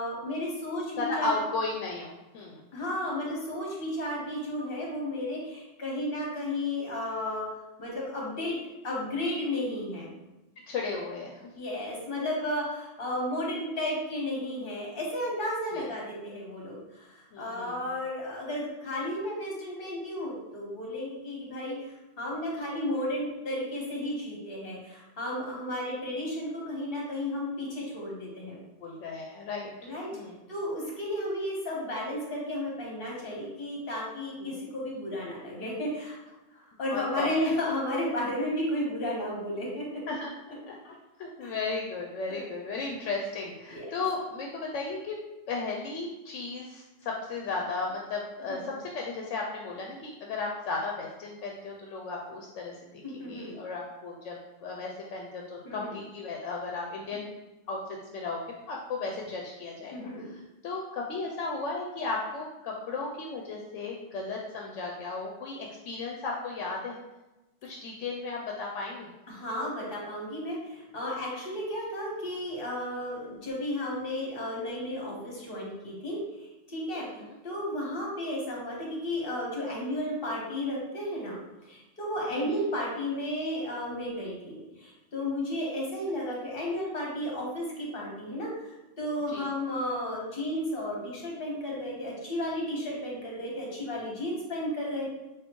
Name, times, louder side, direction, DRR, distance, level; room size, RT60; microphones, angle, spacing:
voice 1, 0.0-1.3 2.7-7.5 7.8-8.6 8.8-10.1 11.5-28.6 29.8-30.1 30.5-36.2 36.5-40.0 41.4-41.5 42.3-42.4 43.7-43.9 48.5-48.7 53.0-53.6 55.6-56.0 57.1-57.2 59.9-60.3 69.3-81.4 81.7-95.1, left 1 dB, 50° left, -2 dB, 1.3 m, -33 dB
voice 2, 1.0-2.7 10.7-11.4 15.7-15.8 17.3-17.8 28.8-30.4 34.4-34.6 36.9-37.5 40.1-40.3 40.7-45.2 45.5-53.0 53.3-57.3 57.7-59.9 60.6-67.0 67.6-69.1 77.0-77.2 82.3-82.6 89.3-89.5, left 3 dB, 75° left, 0 dB, 0.9 m, -35 dB
6.4 x 2.4 x 3.0 m, 1.0 s
omnidirectional pair, 1.3 m